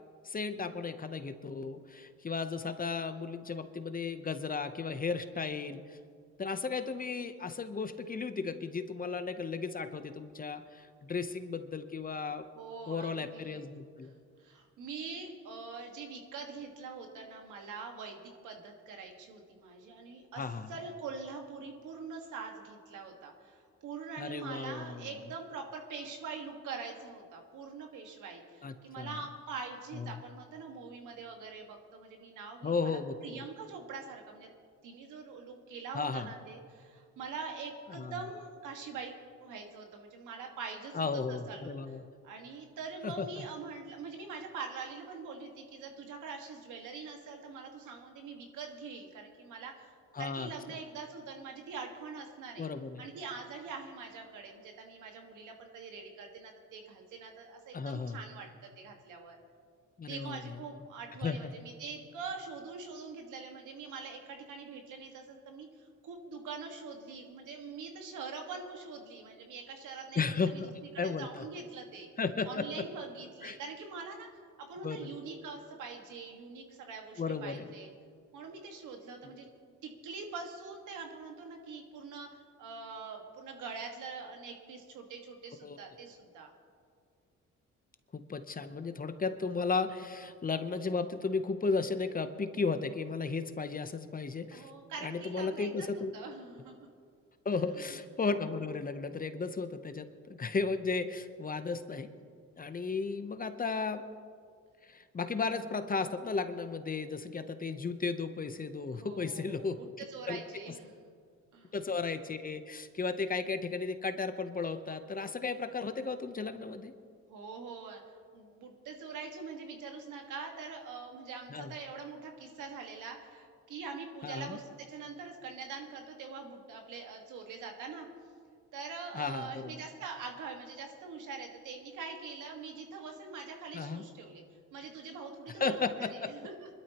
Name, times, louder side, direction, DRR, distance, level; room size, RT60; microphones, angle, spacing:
voice 1, 0.2-6.0 6.4-12.4 12.9-14.1 20.4-20.7 24.2-25.1 28.6-29.1 29.9-30.2 32.6-33.4 35.9-36.3 37.9-38.1 40.9-42.0 43.0-43.3 50.1-50.5 52.6-53.0 57.7-58.2 60.0-60.6 61.2-61.6 70.1-70.5 71.0-71.4 72.2-72.6 73.4-73.6 74.8-75.1 77.2-77.7 85.6-85.8 88.1-94.7 95.0-96.1 97.4-102.1 102.6-104.0 104.8-109.8 110.3-110.4 111.7-116.9 121.5-121.7 124.2-124.6 129.1-129.7 133.7-134.0 135.6-136.3, left 4 dB, 30° left, 9 dB, 0.8 m, -35 dB
voice 2, 12.6-13.6 14.0-14.1 14.4-34.5 34.8-39.1 39.4-42.0 42.2-49.9 50.2-52.7 53.0-59.4 60.1-70.6 70.9-72.1 72.5-74.3 74.6-77.9 78.3-79.5 79.8-82.3 82.6-86.5 94.5-96.9 97.7-97.8 108.9-110.9 111.5-111.7 117.3-118.0 118.3-128.1 128.7-134.4 134.7-136.7, right 4 dB, 85° right, 3 dB, 1.8 m, -44 dB
24.0 x 12.5 x 3.0 m, 2.1 s
cardioid pair, 90°, 30 cm